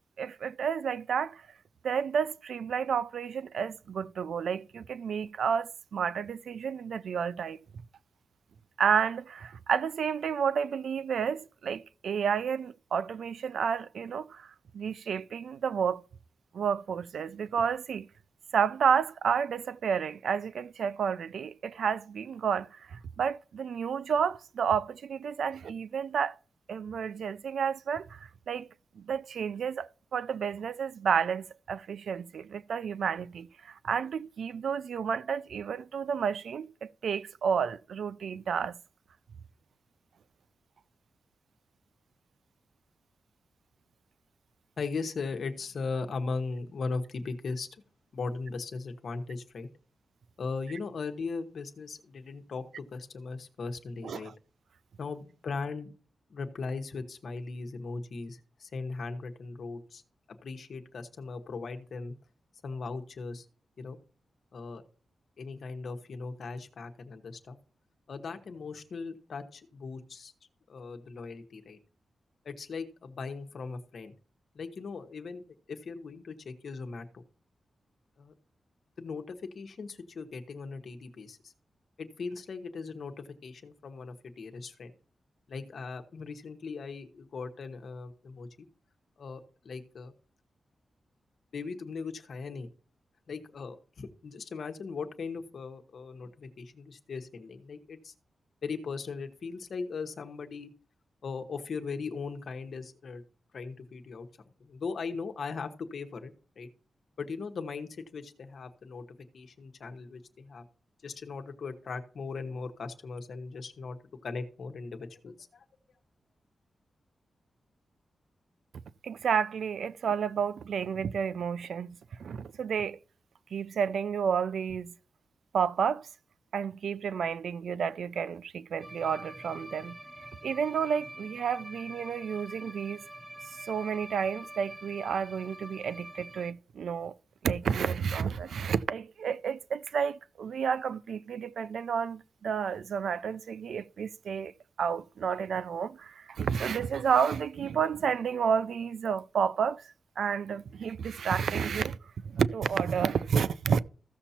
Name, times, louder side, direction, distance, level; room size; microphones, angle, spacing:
voice 1, 0.2-1.4 1.8-7.6 8.8-14.5 14.7-16.0 16.5-18.1 18.5-26.4 26.7-28.7 29.0-38.7 54.0-54.2 119.0-123.0 123.5-124.9 125.5-126.1 126.5-130.0 130.4-133.0 133.7-137.1 137.4-144.5 144.8-149.8 150.2-152.0 152.3-153.8, right 7 dB, 80° right, 0.4 m, -31 dB
voice 2, 44.8-47.7 48.1-49.7 50.4-54.3 55.0-55.9 56.3-60.0 60.3-62.1 62.6-63.4 63.8-64.0 64.5-64.8 65.4-67.6 68.1-70.3 70.7-71.8 72.4-74.1 74.5-75.4 75.7-77.2 78.2-78.3 79.0-81.5 82.0-84.9 85.5-88.7 89.2-90.1 91.5-92.7 93.3-98.1 98.6-100.7 101.2-103.2 103.5-104.3 104.6-106.7 107.2-109.0 109.3-110.6 111.0-115.6, left 4 dB, 55° left, 1.2 m, -38 dB
sound 1, 128.8-136.5, right 1 dB, 10° right, 0.5 m, -46 dB
15.0 x 6.9 x 2.8 m
wide cardioid pair, 175°, 0 cm